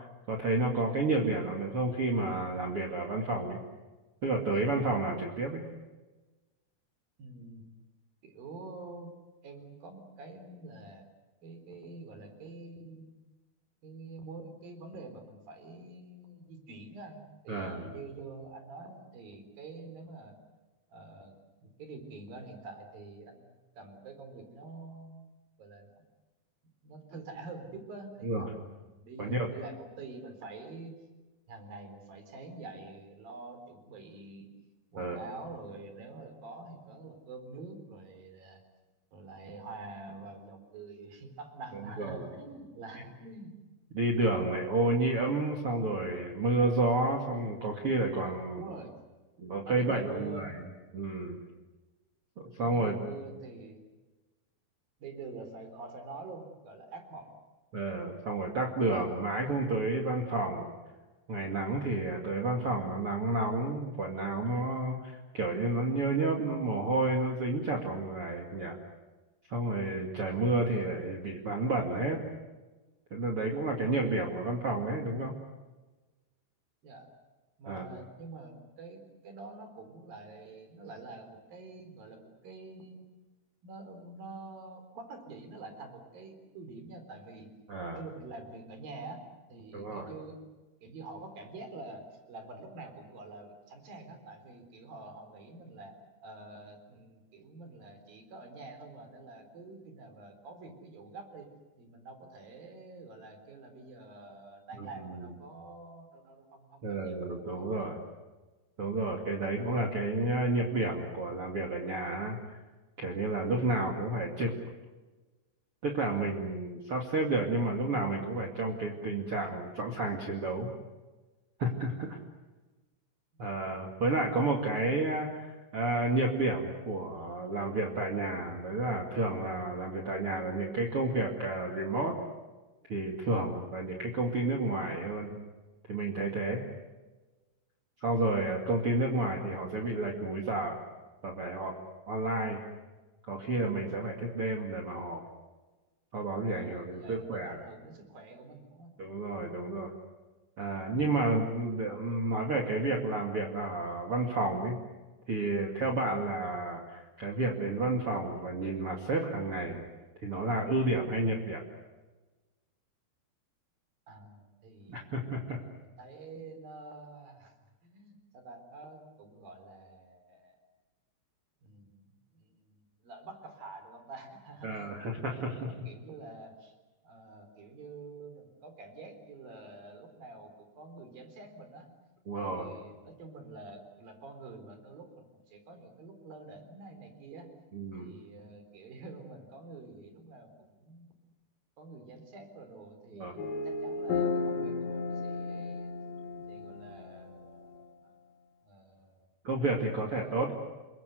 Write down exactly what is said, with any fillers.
Có thấy nó có cái nhược điểm nào đúng không khi mà làm việc ở văn phòng ấy, tức là tới văn phòng làm trực tiếp ấy? Ừm, kiểu em có một cái giống như là cái cái gọi là cái cái mối cái vấn đề mà mình phải di chuyển á anh, thì À, như như anh nói á, thì cái nếu mà ờ, cái điều kiện của anh hiện tại thì anh cần một cái công việc nó gọi là nó nó thư thả hơn một chút á, đúng thì rồi, mình có đi nhiều. đi làm công ty mình phải hàng ngày mình phải sáng dậy lo chuẩn bị quần Ờ, áo, rồi nếu là có thì có là cơm nước, rồi là rồi lại hòa vào dòng người tấp nập đúng rồi. là Đi đường lại ô nhiễm, xong rồi mưa gió, xong có khi lại còn đúng rồi. có Có gây những bệnh ngày vào mưa, người. Ừ. Xong những ngày rồi. mưa thì đi đường là phải khỏi phải nói luôn, gọi là ác mộng. ờ, Xong rồi tắc đường mãi không tới văn phòng. Ngày nắng thì tới văn phòng nó nắng nóng, quần áo nó kiểu như nó nhơ nhớp, nó mồ hôi nó dính chặt vào người nhỉ. Xong rồi trời mưa thì lại bị ván bẩn hết. Thế là đấy cũng là cái nhược điểm của văn phòng đấy, đúng không? Dạ. À, Mà nhưng mà cái cái đó nó cũng lại nó lại là một cái gọi là một cái nó nó bất đắc dĩ, nó lại thành một cái ưu điểm nha, tại vì khi à, mà mình làm việc ở nhà á đúng thì kiểu rồi. như kiểu như họ có cảm giác là là mình lúc nào cũng gọi là sẵn sàng á, tại vì kiểu họ họ nghĩ mình là ờ, ừm, kiểu mình là chỉ có ở nhà thôi mà, nên là cứ khi nào mà có việc ví dụ gấp đi thì mình đâu có thể gọi là kêu là bây giờ đang làm mà đâu Ừ. có đâu đâu không không chấp nhận Ừ, được. đúng rồi. Đúng rồi, cái đấy cũng là cái ờ, nhược điểm của làm việc ở nhà á. Kiểu như là lúc nào cũng phải trực, tức là mình sắp xếp được nhưng mà lúc nào mình cũng phải trong cái tình trạng sẵn sàng chiến đấu. Ờ, với lại có một cái ờ, nhược điểm của làm việc tại nhà, đấy là thường là làm việc tại nhà là những cái công việc ờ, remote thì thường là những cái công ty nước ngoài hơn, thì mình thấy thế. Sau rồi ờ, công ty nước ngoài thì họ sẽ bị lệch múi giờ và phải họp online, có khi là mình sẽ phải thức đêm để mà họp, sau đó thì ảnh hưởng đến sức Là khỏe. nó ảnh hưởng đến sức khỏe của mình đúng không? Đúng rồi, đúng rồi. À, nhưng mà để nói về cái việc làm việc ở văn phòng ấy, thì theo bạn là cái việc đến văn phòng và nhìn mặt sếp hàng ngày thì nó là ưu điểm hay nhược điểm? À, thì em thấy nó sao ta, nó cũng gọi là ừm, ừm, lợi bất cập hại được không ta? Ờ. Thì kiểu như là ờ, kiểu như mình có cảm giác như là lúc nào cũng có người giám sát mình á, Đúng rồi. thì nói chung mình là là con người mà, đôi lúc mình cũng sẽ có những cái lúc lơ đễnh này này kia á. Ừ. Thì ờ, kiểu như mình có người lúc nào cũng có người giám sát rồi đồ Rồi. thì chắc chắn là cái công việc của mình nó sẽ nó sẽ gọi là ờ, Công việc thì có thể tốt,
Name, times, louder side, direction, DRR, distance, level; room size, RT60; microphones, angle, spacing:
voice 1, 0.0-3.6 4.2-5.6 17.5-17.9 28.2-28.5 29.2-29.5 35.0-35.2 42.0-42.3 43.9-48.6 49.4-50.6 50.9-51.4 52.4-53.0 57.7-60.7 61.3-68.8 69.5-72.2 73.1-75.3 77.7-77.9 87.7-88.0 89.7-90.1 104.8-105.2 106.8-108.0 108.8-112.6 113.0-114.5 115.8-120.7 121.6-122.2 123.4-132.1 132.9-135.4 135.9-136.6 138.0-140.8 141.2-141.7 142.1-142.6 143.2-145.2 146.1-147.6 149.0-149.9 150.6-154.8 155.3-159.9 160.2-161.6 164.9-165.6 174.6-175.7 182.3-182.7 187.7-188.1 193.1-193.3 199.4-200.5, right 2 dB, 40° right, 2 dB, 2.7 m, -31 dB
voice 2, 7.2-7.8 8.2-9.2 9.4-11.1 11.4-13.1 13.8-17.2 17.4-20.4 20.9-21.3 21.6-25.3 25.6-26.0 26.8-31.0 31.5-34.5 34.9-38.6 39.1-43.6 48.5-49.0 49.6-50.4 52.6-53.8 55.0-57.4 76.8-77.1 77.6-83.0 83.6-87.5 88.0-90.4 90.8-107.9 146.5-148.9 164.1-165.1 165.8-167.5 167.8-170.6 171.6-176.7 177.0-181.9 182.4-187.5 187.9-191.2 191.8-196.0 196.4-198.2 198.6-199.2 200.0-200.5, right 3 dB, 55° right, 7 dB, 5.5 m, -47 dB
sound 1, 193.4-197.8, left 3 dB, 75° left, 4.1 m, -34 dB
29.0 x 23.0 x 8.0 m, 1.2 s
omnidirectional pair, 5.1 m